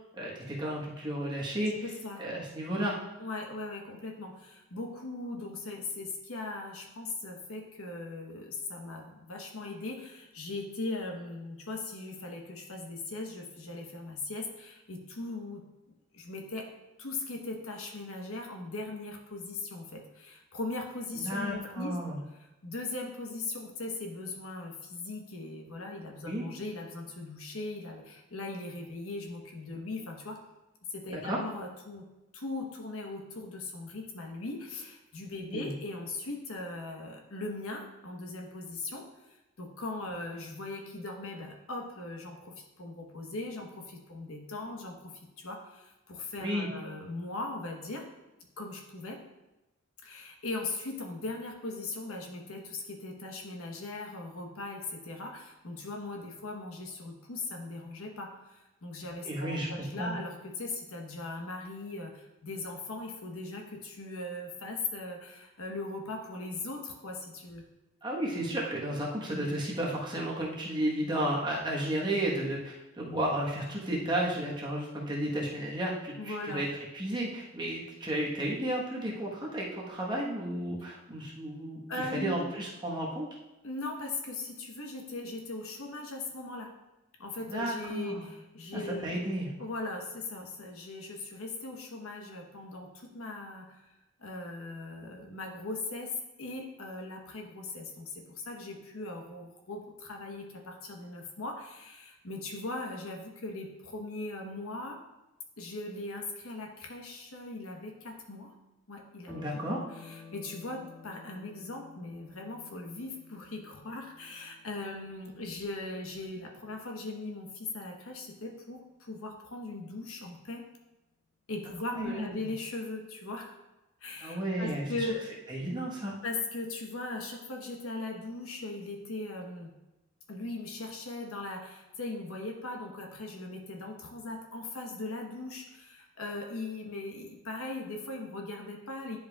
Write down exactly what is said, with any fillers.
heu, tu étais quand même un peu plus relâchée, C'est ça. heu, à ce niveau-là. Ouais, ouais, ouais, complètement. Beaucoup donc c'est c'est ce qui a, je pense, fait que ça m'a vachement aidée. J'ai été, hem, tu vois, s'il fallait que je fasse des siestes, je f j'allais faire ma sieste et tout je mettais tout ce qui était tâches ménagères en dernière position, en fait. première position, mon fils, D'accord. deuxième position, tu sais, ses besoins, heu, physiques et voilà, il a besoin de Oui. manger, il a besoin de se doucher, il a là, il est réveillé, je m'occupe de lui, enfin, tu vois? C'était D'accord. vraiment, heu, tout tout tournait autour de son rythme à lui, du bébé Oui. et ensuite, heu, le mien en deuxième position. Donc quand, heu, je voyais qu'il dormait, ben, hop, heu, j'en profite pour me reposer, j'en profite pour me détendre, j'en profite, tu vois? Pour faire, Oui. heu, moi, on va dire, comme je pouvais et ensuite, en dernière position, bah, je mettais tout ce qui était tâches ménagères, heu, repas et cetera. Donc tu vois, moi, des fois, manger sur le pouce, ça me dérangeait pas. Donc j'avais cet Et oui, je avantage-là, comprends. alors que tu sais, si tu as déjà un mari, heu, des enfants, il faut déjà que tu, heu, fasses, heu heu, le repas pour les autres, quoi, si tu veux. Ah oui, c'est sûr que dans un couple, ça doit être aussi pas forcément, comme tu dis, évident à à gérer de de devoir, heu, faire toutes les tâches et là, tu rajoutes, comme tu as dit, des tâches ménagères, tu tu devais Voilà. être épuisée. Mais tu as eu tu as eu des un peu des contraintes avec ton travail ou ou s ou qu'il fallait en Hem, plus prendre en compte? non, parce que si tu veux, j'étais j'étais au chômage à ce moment-là. En fait, j'ai D'accord. Ah, ça t'a j'ai aidé. voilà, c'est ça, ça j'ai je suis restée au chômage, heu, pendant toute ma, heu, ma grossesse et heu, l'après-grossesse. Donc c'est pour ça que j'ai pu, heu, re retravailler qu'à partir des neuf mois. Mais tu vois, heu, j'avoue que les premiers, heu, mois, je l'ai inscrit à la crèche, il avait quatre mois. Ouais, il avait quatre mois. D'accord. Mais tu vois, par un exemple, mais vraiment, faut le vivre pour y croire. Hem, je j'ai la première fois que j'ai mis mon fils à la crèche, c'était pour pouvoir prendre une douche en paix et pouvoir me laver les Incroyable! cheveux, tu vois? Ah Parce ouais, c'est sûr que que c'est pas évident ça. parce que tu vois, à chaque fois que j'étais à la douche, il était, hem, lui, il me cherchait dans la tu sais, il me voyait pas, donc après je le mettais dans le transat, en face de la douche. Heu, il mais i pareil, des fois, il me regardait pas, il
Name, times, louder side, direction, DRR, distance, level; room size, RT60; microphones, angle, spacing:
voice 1, 0.1-1.7 2.2-3.0 21.1-22.2 26.2-26.5 31.1-31.4 35.5-35.7 46.4-46.7 59.2-60.1 68.0-76.7 76.9-83.3 87.4-88.2 88.7-89.5 109.3-109.8 122.0-122.5 124.2-124.8 125.5-126.1, right 1 dB, 20° right, -4 dB, 1.2 m, -33 dB
voice 2, 1.8-2.3 3.2-15.6 16.1-16.7 17.0-22.0 22.6-30.4 30.9-32.0 32.3-39.1 39.6-48.1 48.6-49.2 50.0-67.6 76.2-76.6 81.9-82.6 83.6-86.7 87.2-89.2 89.6-93.8 94.2-96.1 96.4-105.0 105.6-108.5 108.9-109.6 109.9-120.6 121.5-123.6 124.0-125.3 126.2-129.8 130.3-139.2, left 2 dB, 80° left, 1 dB, 1.1 m, -39 dB
sound 1, 109.3-118.1, left 4 dB, 5° left, 1.8 m, -53 dB
10.5 x 5.1 x 2.4 m, 0.99 s
head